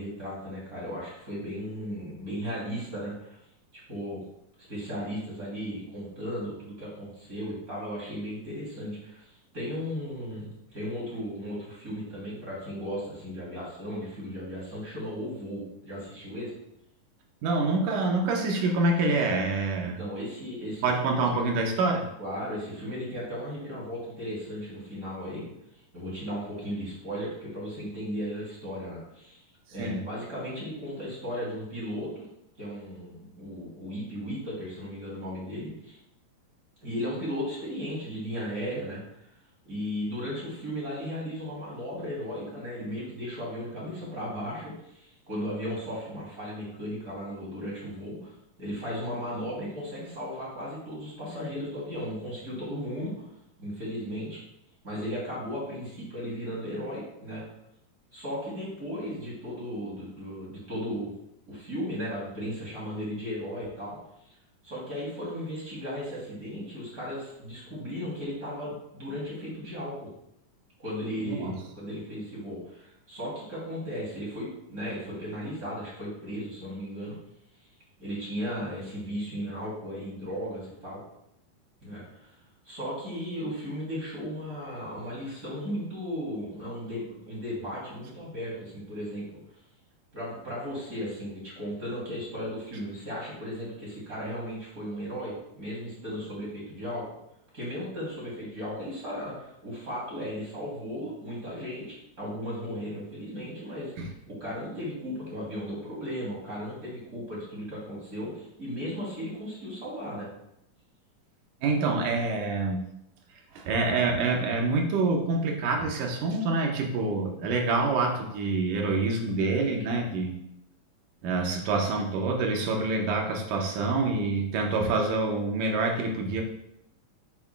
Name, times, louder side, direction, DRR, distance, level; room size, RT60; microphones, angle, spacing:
voice 1, 0.0-3.4 3.9-4.2 4.7-16.5 19.8-21.2 22.2-25.5 25.9-29.4 29.7-32.2 32.6-36.0 36.8-39.0 39.6-48.3 48.6-53.3 53.6-54.4 54.8-57.4 58.1-61.1 61.5-64.0 64.6-70.1 70.8-77.1 78.0-81.0 81.8-82.3 82.7-89.2 90.1-97.0 97.5-110.3 117.3-117.4, equal, 25° right, -6 dB, 3.0 m, -36 dB
voice 2, 17.4-20.0 20.8-22.1 29.8-30.0 71.2-71.5 104.0-104.1 111.6-112.9 113.5-120.4 121.2-126.4, right 3 dB, 70° right, 1 dB, 2.4 m, -26 dB
8.5 x 7.3 x 2.3 m, 0.79 s
omnidirectional pair, 4.0 m